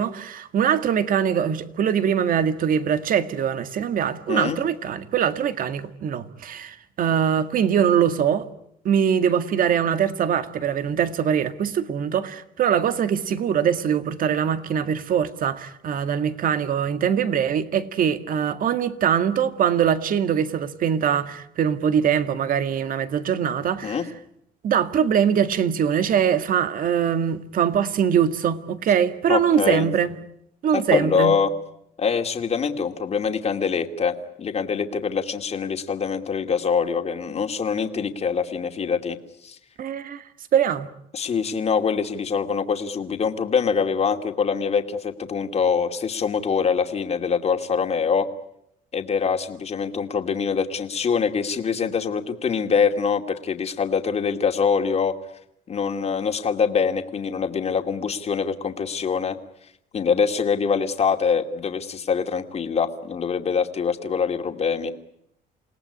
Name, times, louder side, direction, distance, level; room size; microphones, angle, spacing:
voice 1, 0.0-8.5 8.8-24.0 24.6-30.2 30.6-31.4 39.8-40.2 40.5-40.9, right 8 dB, 55° right, 1.9 m, -22 dB
voice 2, 29.3-29.9 30.7-31.5 32.0-39.2 39.4-39.6 41.1-48.3 48.9-55.1 55.7-59.4 59.9-64.9, left 6 dB, 40° left, 2.5 m, -24 dB
29.0 x 18.0 x 9.9 m
cardioid pair, 110°, 17 cm